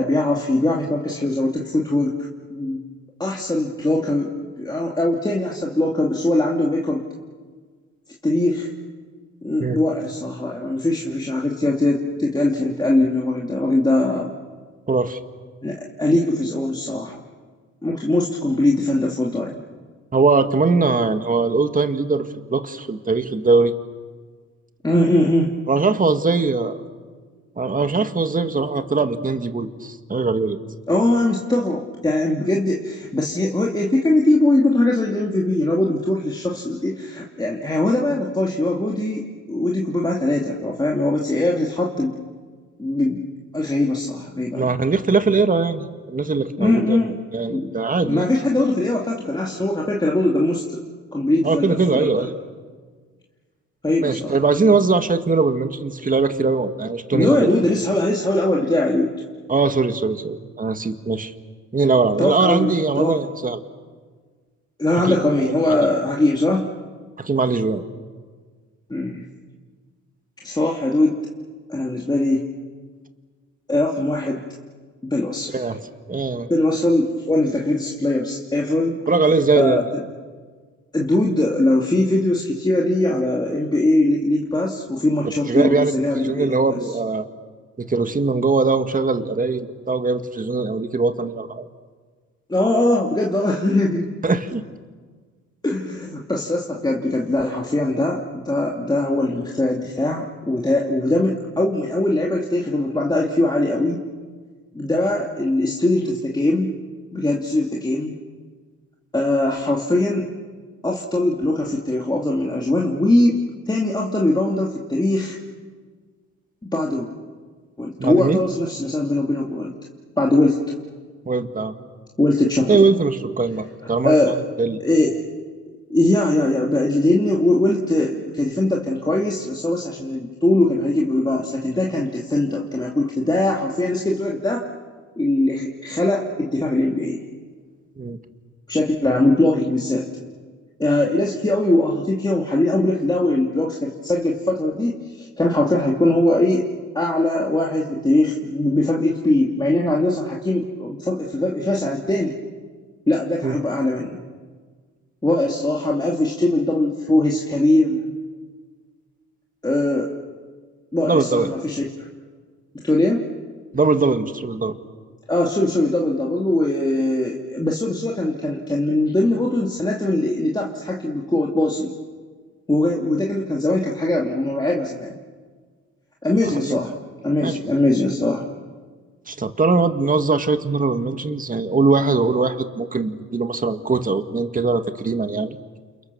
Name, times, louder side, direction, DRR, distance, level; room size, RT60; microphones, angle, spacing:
voice 1, 0.0-2.1 2.5-2.8 3.2-7.0 8.2-8.7 9.4-14.3 15.6-17.2 17.8-19.6 24.8-25.5 30.9-42.1 42.8-43.2 43.5-44.7 46.6-47.2 47.5-47.7 48.0-50.8 51.1-52.1 53.8-54.4 57.1-59.1 62.2-63.1 64.8-66.7 68.9-69.2 70.4-71.2 71.7-72.4 73.7-74.4 75.0-75.5 76.5-78.9 79.5-80.0 80.9-86.8 92.5-94.1 95.6-104.0 104.7-106.7 107.1-108.1 109.1-110.3 110.8-113.4 113.7-115.4 116.6-117.1 117.8-119.7 120.2-120.6 122.2-122.8 124.0-124.4 124.8-125.1 125.9-134.6 135.2-137.2 138.7-140.1 140.8-146.6 146.9-152.3 153.1-154.2 155.2-158.0 159.6-160.1 160.9-161.8 162.8-163.2 165.3-171.9 172.7-175.1 176.2-177.0 177.2-178.4, left 1 dB, 15° left, -1 dB, 2.7 m, -21 dB
voice 2, 14.9-15.2 20.1-23.7 25.7-26.8 27.6-30.6 44.5-47.0 47.3-48.2 51.4-52.3 54.0-57.5 59.5-61.3 61.7-63.6 64.9-65.2 67.2-67.8 75.5-75.8 76.1-76.5 79.1-79.8 85.5-85.9 86.2-87.3 87.8-91.7 94.2-94.6 118.0-118.4 121.3-121.7 122.7-124.1 124.6-124.8 138.0-138.2 153.4-153.6 161.1-161.5 163.7-164.7 176.4-176.8 177.4-177.6 179.3-185.6, right 4 dB, 25° right, 8 dB, 1.9 m, -21 dB
30.0 x 28.5 x 7.1 m, 1.5 s
cardioid pair, 90°, 30 cm